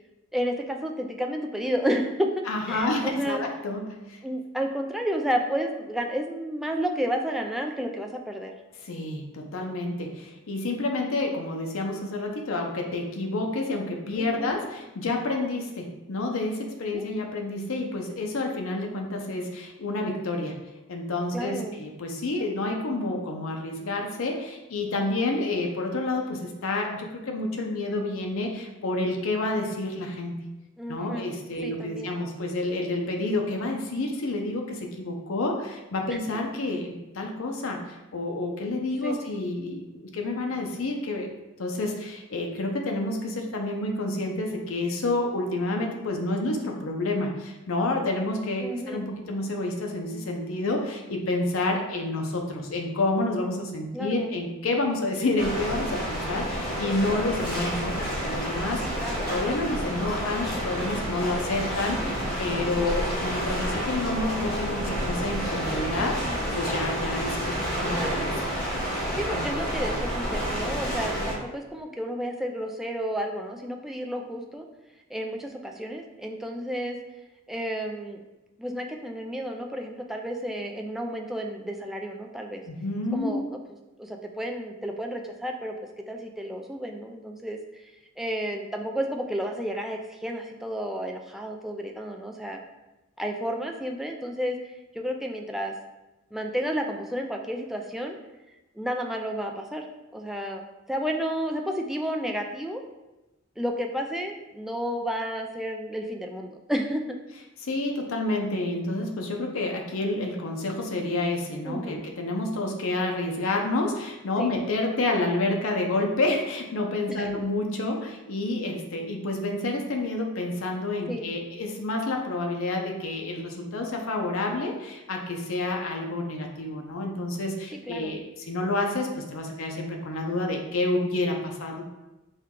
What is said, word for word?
En este caso, que te cambien tu pedido. Ajá, O sea, exacto. mm, al contrario, o sea, puedes ga es más lo que vas a ganar que lo que vas a perder. Sí, totalmente. Y simplemente, como decíamos hace ratito, aunque te equivoques y aunque Ujú, pierdas, ya aprendiste, ¿no? De esa sí, experiencia ya aprendiste y pues eso al final de cuentas es una victoria. Entonces, claro. eh, pues sí, no hay como, como arriesgarse y también, eh, por otro lado, pues está, yo creo que mucho el miedo viene por el qué va a decir la gente. ¿No? Ujú, Este, sí, lo que también. decíamos, pues el, el del pedido, ¿qué va a decir si le digo que se equivocó? Va a pensar que tal cosa, o o qué le digo Sí, si qué me van a decir, que entonces, eh, creo que tenemos que ser también muy conscientes de que eso últimamente, pues, no es nuestro problema, ¿no? Tenemos que ser un ujú, poquito más egoístas en ese sentido y pensar en nosotros, en cómo nos vamos a sentir, claro. en qué vamos a decir, en qué vamos a pensar, y no los demás, porque los demás, su problema es que se enojan, su problema es que no lo aceptan, pero mientras nosotros no nos no tomemos esa conciencia en realidad, pues ya ya es como Sí, porque es lo que decíamos antes, ¿no? O sea, tampoco es como que uno vaya a ser grosero o algo, ¿no? Sino pedir lo justo en muchas ocasiones. Entonces, em, pues no hay que tener miedo, ¿no? Por ejemplo, tal vez, eh, en un aumento de de salario, ¿no? Tal vez. Es como, ujú. no, pues, o sea, te pueden te lo pueden rechazar, pero, pues, ¿qué tal si te lo suben, no? Entonces, eh, tampoco es como que lo vas a llegar exigiendo así todo enojado, todo gritando, ¿no? O sea, hay formas siempre. Entonces, yo creo que mientras mantengas la compostura en cualquier situación, nada malo va a pasar. O sea, sea bueno, sea positivo o negativo, lo que pase no va a ser el fin del mundo. Sí, totalmente. Entonces, pues yo creo que aquí el, el consejo sería ese, ¿no? Que, Ujú. que tenemos todos que arriesgarnos, ¿no? Sí, Meterte a la alberca de golpe, no pensarlo mucho y, este, y pues vencer este miedo pensando en sí, que es más la probabilidad de que el resultado sea favorable a que sea algo negativo, ¿no? Entonces, sí, claro. eh, si no lo haces, pues te vas a quedar siempre con la duda de qué hubiera pasado.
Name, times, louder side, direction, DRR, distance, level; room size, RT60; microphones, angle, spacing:
voice 1, 0.3-3.4 4.2-8.5 14.2-14.6 16.9-17.1 21.3-21.8 30.8-31.3 31.6-32.1 36.1-36.2 39.0-39.2 48.6-49.0 53.9-54.4 58.8-59.4 66.0-66.4 69.2-74.7 75.1-77.0 77.5-78.2 78.6-82.6 83.1-83.6 84.0-87.9 88.2-92.6 93.2-94.6 94.9-95.7 96.3-98.2 98.8-99.8 100.1-102.8 103.6-107.2 111.6-112.0 114.4-114.6 117.1-117.3 121.1-121.3 127.9-128.2, equal, ahead, 2 dB, 0.3 m, -31 dB
voice 2, 2.5-4.2 8.8-20.6 20.9-30.4 30.9-41.3 41.6-68.5 82.7-83.4 107.6-131.8, left 2 dB, 80° left, 1 dB, 0.6 m, -29 dB
sound 1, 55.4-71.4, equal, 45° left, 1.0 m, -29 dB
4.4 x 2.3 x 3.7 m, 1.0 s
head